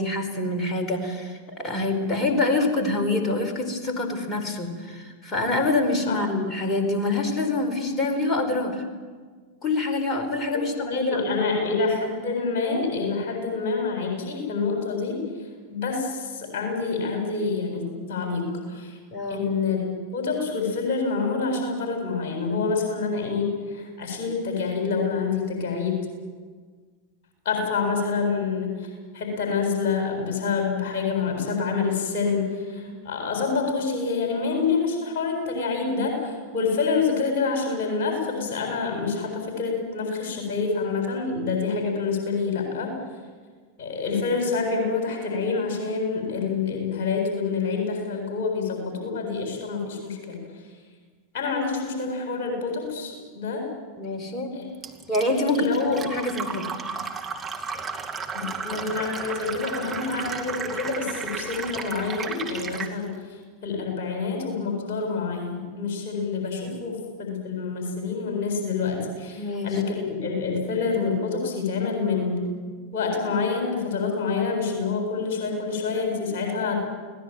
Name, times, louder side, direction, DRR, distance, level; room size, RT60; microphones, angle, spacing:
voice 1, 0.0-8.8 9.6-11.5 19.1-19.5 54.0-54.5 55.1-55.7 56.0-56.7 60.1-60.2 69.4-69.7, left 2 dB, 20° left, 5 dB, 4.6 m, -26 dB
voice 2, 10.9-15.2 15.7-19.0 19.3-19.8 20.1-26.0 27.4-42.9 43.8-50.4 51.3-53.7 54.5-54.6 55.5-56.0 58.3-72.5 72.9-76.8, left 4 dB, 50° left, 2 dB, 7.9 m, -27 dB
Fill (with liquid), 54.8-62.9, right 5 dB, 15° right, 2.6 m, -34 dB
29.5 x 19.5 x 9.4 m, 1.5 s
figure-of-eight pair, 90°, 0 cm